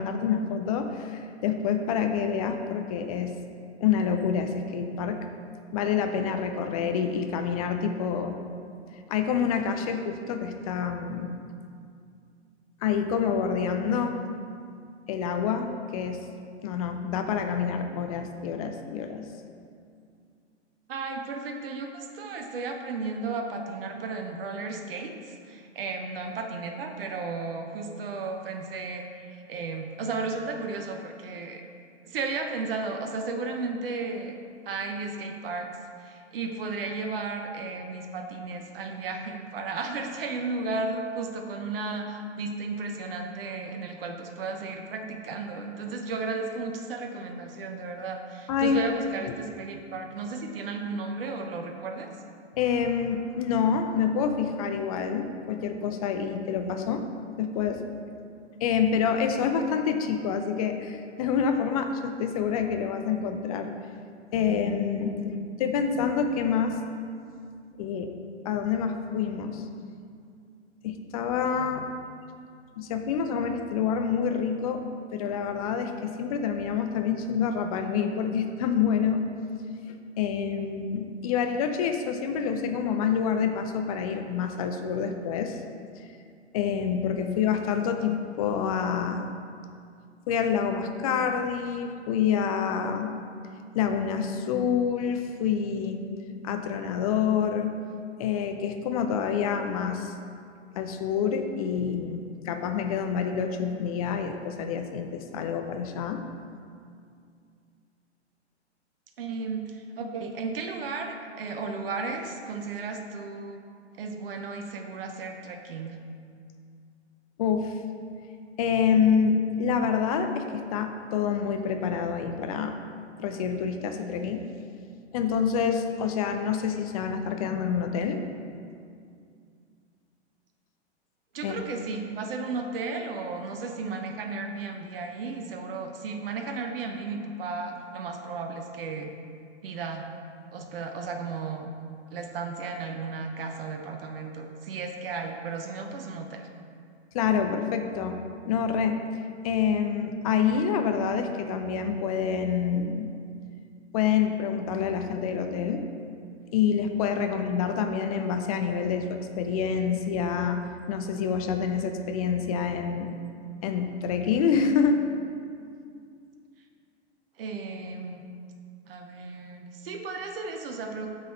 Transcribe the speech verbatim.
dejarte una foto después para que veas, porque es una locura ese skatepark. Vale la pena recorrer y, y caminar, tipo... Hay como una calle justo que está ahí como bordeando el agua, que es... No, no, da para caminar horas y horas y horas. Ay, perfecto. Yo justo estoy aprendiendo a patinar, pero en roller skates, eh, no en patineta, pero justo pensé, eh, o sea, me resulta curioso porque se había pensado, o sea, seguramente hay skate parks y podría llevar eh, mis patines al viaje para ver si hay un lugar justo con una vista impresionante en el cual pues pueda seguir practicando. Entonces yo agradezco mucho esa recomendación, de verdad. Entonces voy a buscar este skate park. No sé si tiene algún nombre o lo recuerdes. Eh, no, me puedo fijar igual, cualquier cosa y te lo paso después. Eh, pero eso, es bastante chico, así que de alguna forma yo estoy segura de que lo vas a encontrar. Eh, Estoy pensando qué más, eh, a dónde más fuimos. Estaba, o sea, fuimos a comer este lugar muy rico, pero la verdad es que siempre terminamos también yendo a Rapa Nui porque es tan bueno. Eh, y Bariloche, eso siempre lo usé como más lugar de paso para ir más al sur después, eh, porque fui bastante tipo a... Fui al lago Mascardi, fui a Laguna Azul, fui a Tronador, eh, que es como todavía más al sur, y capaz me quedo en Bariloche un día y después al día siguiente salgo para allá. Eh, ok, ¿en qué lugar eh, o lugares consideras tú es bueno y seguro hacer trekking? Uf, eh, la verdad es que está todo muy preparado ahí para recibir turistas y trekking. Entonces, o sea, no sé si se van a estar quedando en un hotel. Yo eh. creo que sí, va a ser un hotel o no sé si manejan Airbnb ahí, seguro, si manejan Airbnb mi papá lo más probable es que pida hospeda, o sea, como la estancia en alguna casa o departamento, si es que hay, pero si no, pues un hotel. Claro, perfecto. No, re. Eh, ahí la verdad es que también pueden Pueden preguntarle a la gente del hotel y les puede recomendar también en base a nivel de su experiencia. No sé si vos ya tenés experiencia en, en trekking. eh, a ver, sí, podría ser eso, o sea, pero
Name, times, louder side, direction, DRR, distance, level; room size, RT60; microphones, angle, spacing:
voice 1, 0.0-3.3 3.8-5.2 5.7-8.4 9.1-11.3 12.8-14.1 15.1-16.2 16.6-19.3 48.5-48.8 49.2-49.3 52.5-57.0 57.4-57.8 58.6-63.7 64.3-66.7 67.8-68.1 68.4-69.6 70.8-71.9 72.8-74.8 75.1-79.2 79.9-85.6 86.5-89.3 90.3-93.1 93.7-96.0 96.4-97.8 98.2-100.1 100.8-106.2 117.4-117.8 118.6-122.8 123.2-124.4 125.1-128.2 131.4-131.6 147.1-148.2 148.5-149.0 149.4-153.1 153.9-155.8 156.5-160.6 160.9-163.1 163.6-165.0, left 7 dB, 30° left, 6 dB, 0.6 m, -27 dB
voice 2, 20.9-31.6 32.0-34.4 34.6-35.7 36.0-52.1 109.2-113.7 114.0-116.0 131.3-139.1 139.6-140.0 140.5-141.7 142.1-146.5 167.4-168.3 168.9-171.1, right 4 dB, 55° right, 4 dB, 0.9 m, -34 dB
9.2 x 6.4 x 4.3 m, 2.3 s
figure-of-eight pair, 115°, 34 cm